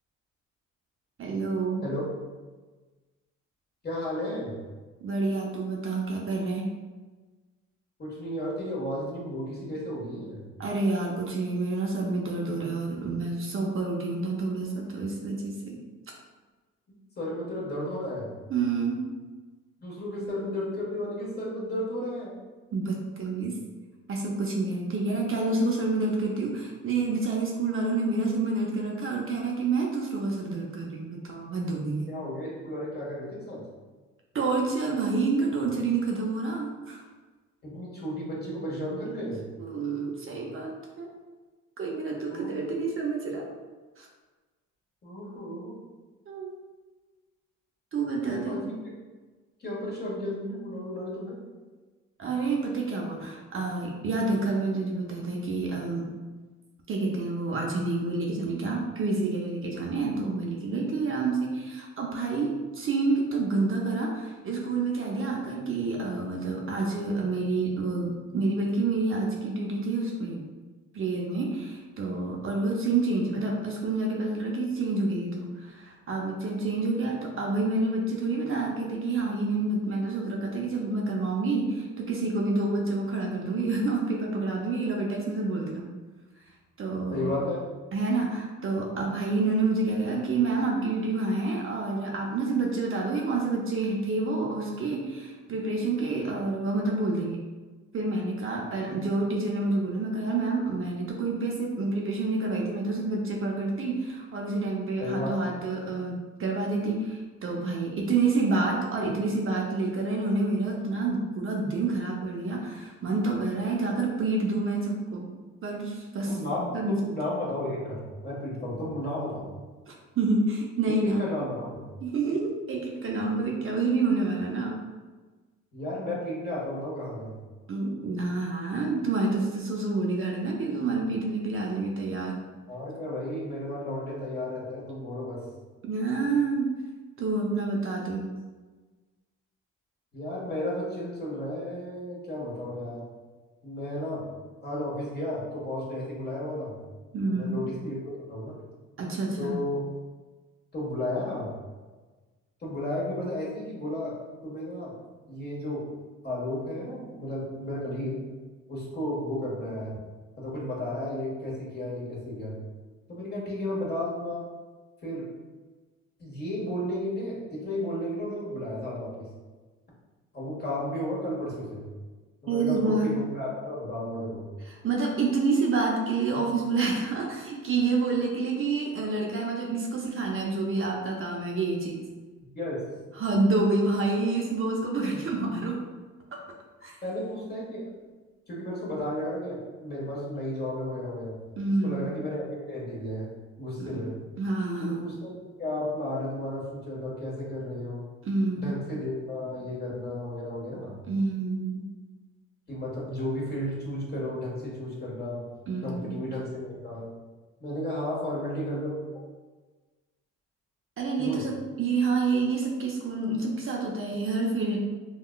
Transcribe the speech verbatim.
Hello. Hello. क्या हाल है? बढ़िया, तू बता क्या कर रहे हैं। कुछ नहीं यार, तेरी आवाज इतनी मोटी सी कैसे हो गई है? अरे यार कुछ नहीं, मेरे ना सर में दर्द हो रहा है और मैं सोकर उठी हूँ ना थोड़ा सा, तो इस वजह से। सर में तेरा दर्द हो रहा है? हम्म। दूसरों के सर में दर्द करने वाले के सर में दर्द हो रहा है? बदतमीज। ऐसा कुछ नहीं है, ठीक है ना, क्या दूसरों को सर में दर्द करती हूँ। ये बेचारे स्कूल वालों ने मेरा सर में दर्द कर रखा है और कह रहा है कि मैं दूसरों का सर दर्द कर रही हूँ। बताओ, हद हो गई है। क्या हो गया? स्कूल वाले क्या कर रहे तेरे साथ? टॉर्चर भाई, इनका टॉर्चर ही नहीं खत्म हो रहा। इतनी छोटी बच्ची को परेशान कर रहे हैं? हम्म, सही बात है। कोई मेरा दुख दर्द ओहो। नहीं समझ रहा। ओहो। तू बता दे। आज फिर क्या परेशान किया तुमने, उन्होंने उन्होंने तुम्हें? अरे पता है क्या हुआ। आ, याद है कल मैंने तुझे बताया था कि आ, क्या कहते हैं वो, आज हमें वो लेके जाने, क्या क्विज वगैरह लेके जाने हैं, तो मैं लेके गई थी आराम से। अब भाई सीन कितना गंदा करा। स्कूल में कह दिया आकर कि आ, मतलब आज मेरी वो, मेरी बल्कि मेरी आज की ड्यूटी थी उसमें, प्रेयर में। तो और वो सीन चेंज, मतलब स्कूल में जाके पता चल रहा कि चेंज हो गया ये तो। अब जब चेंज हो गया तो अब भाई मैंने बच्चे थोड़ी बता रखे थे कि हाँ ये मैंने मैंने तो सोच रखा था कि जब मैं करवाऊंगी तो किसी को भी, दो बच्चों को खड़ा कर दूंगी और पेपर पकड़ा दूंगी, ये लो बेटा इसमें से बोल देना। सही तो बात है। है ना। तो अब भाई इन्होंने मुझे क्या कहा कि मैम आपकी ड्यूटी वहाँ है और आप ना सिर्फ बच्चे बता दो कि कौन से बच्चे थे वो उसके प्रिपरेशन के, और वो मतलब बोल देंगे। फिर मैंने कहा, पर जो टीचर ने मुझे बोला, मैं कहा यार मैम मैंने तो कोई पैसे प्रिपरेशन नहीं करवाई थी, मैं तो सिर्फ बच्चे पढ़ करती और उसी टाइम पे सही हाथों बात है। हाथ अ, करवा देती। तो भाई इतनी सी बात और इतनी सी बात लेकर इन्होंने मेरा इतना पूरा दिन खराब कर दिया। मन तो कर रहा है जाकर पीट दूं मैं सबको, पर तुम बस नाम कर नहीं तुम सकती। नाम बताओ एक का। मैं पीटता हूँ, तुम नाम बताओ। नहीं एक एक ना। का नाम बताओ। एक एक का नाम मुझे क्या कुछ नहीं होने वाला ना। यार मैं पीटने आता हूँ, बताओ कहाँ का है? हम्म, हाँ हाँ, तुम्हारे तो सो सो बॉडीगार्ड है ना कि तुम्हारे पीटने के लिए आ जाएंगे तैयार। और क्या भाई, मेरे पास लौंडे तैयार रहते हैं, तुम बोलो बस। हाँ, तो अपना बता दो। यार मेरा तो चिल चल रहा है, क्या बताऊं यार। मैं ना आज ऑफिस गया तो बॉस ने ऐसे ही बुलाया हुआ था। मैं हम्म। नोटिस पीरियड पे चल रहा हूँ ना। अच्छा अच्छा। तो तो बुलाया। तो बुलाया भी बस ऐसे ही कि बोला तुम्हें ना, ये जो आलोक है ना, मतलब मेरा कलीग, उसको वो करना है, मतलब कुछ बताना है, ये कैसे किया ये कैसे किया। तो मैंने कहा ठीक है मैं बता दूंगा। फिर ये बोलने के लिए, इतना ही बोलने के लिए उन्होंने बुलाया था आज ऑफिस। अब वो काम भी होगा कल परसों से। तो मैंने कहा चलो ओहो। ठीक है, मैं आता हूँ, मैं बता दूंगा तेरे को। मतलब इतनी सी बात के लिए ऑफिस बुलाया था कि ये बोलने के लिए कि ये लड़का है, मतलब इसको सिखाना है जो भी आपका काम है ये चीज। यस। हद हो गई भाई, इस बॉस को पकड़ के मारो। पहले पूछता है कि, क्योंकि मैंने उसको बता दिया था कि मेरे पास नई जॉब है वगैरह वगैरह। उसको लग हम्म। रहा कि मैंने अभी टाइम दे दिया है, गुस्से में। हम्म, हाँ हाँ तो हाँ। पूछता है क्या प्लान है तुम्हारा फ्यूचर का, कैसे कर रही हो, हम्म। ढंग से देखना, ये करना वगैरह वगैरह। हम्म। कि मतलब जो भी फील्ड चूज करो ढंग से चूज करना, हम्म। कंपनी भी ढंग से देखना। मैंने कहा हाँ फॉर्मेलिटी कर लो। अरे ये तो बोलो। सब, ये हाँ, ये ये सबके स्कूल सबके साथ होता है, ये हर फील्ड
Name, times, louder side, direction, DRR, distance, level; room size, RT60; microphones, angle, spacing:
voice 1, 1.2-1.8 5.0-6.7 10.6-15.8 18.5-19.0 22.7-23.5 24.1-32.1 34.3-37.0 39.6-41.1 41.8-43.5 44.0-44.1 46.3-46.5 47.9-48.6 52.2-56.0 56.9-70.4 70.9-85.9 86.8-87.3 87.9-97.4 97.9-115.3 115.6-116.4 116.7-117.0 119.9-121.3 122.0-124.8 127.7-132.4 135.8-136.7 137.2-138.2 147.1-147.6 149.0-149.6 172.5-173.1 174.7-182.0 183.2-185.8 186.8-186.9 191.6-192.1 193.8-194.0 194.4-195.1 198.2-198.8 201.1-201.8 205.7-206.1 211.0-214.8, right 3 dB, 45° right, -1 dB, 0.6 m, -28 dB
voice 2, 3.8-4.6 8.0-10.5 17.2-18.3 19.8-22.4 32.1-33.6 37.6-39.4 42.3-42.5 45.0-45.8 48.3-48.8 49.6-51.4 87.1-87.6 105.0-105.4 116.3-119.4 120.9-121.9 125.7-127.4 132.7-135.4 140.1-143.0 143.6-144.3 144.6-146.8 147.3-148.0 148.3-148.6 149.4-149.8 150.7-151.5 152.6-154.2 154.4-155.0 155.3-155.8 156.2-158.2 158.7-160.0 160.4-162.6 163.1-164.4 165.0-165.3 166.2-169.3 170.3-171.9 172.4-174.5 182.5-182.8 187.0-187.9 188.5-191.4 191.8-194.1 194.8-198.0 198.5-200.9 202.7-205.5 205.8-207.1 207.6-209.0 211.2-211.4, left 1 dB, 35° left, -5 dB, 1.2 m, -33 dB
3.7 x 2.3 x 2.2 m, 1.3 s
cardioid pair, 90°, 30 cm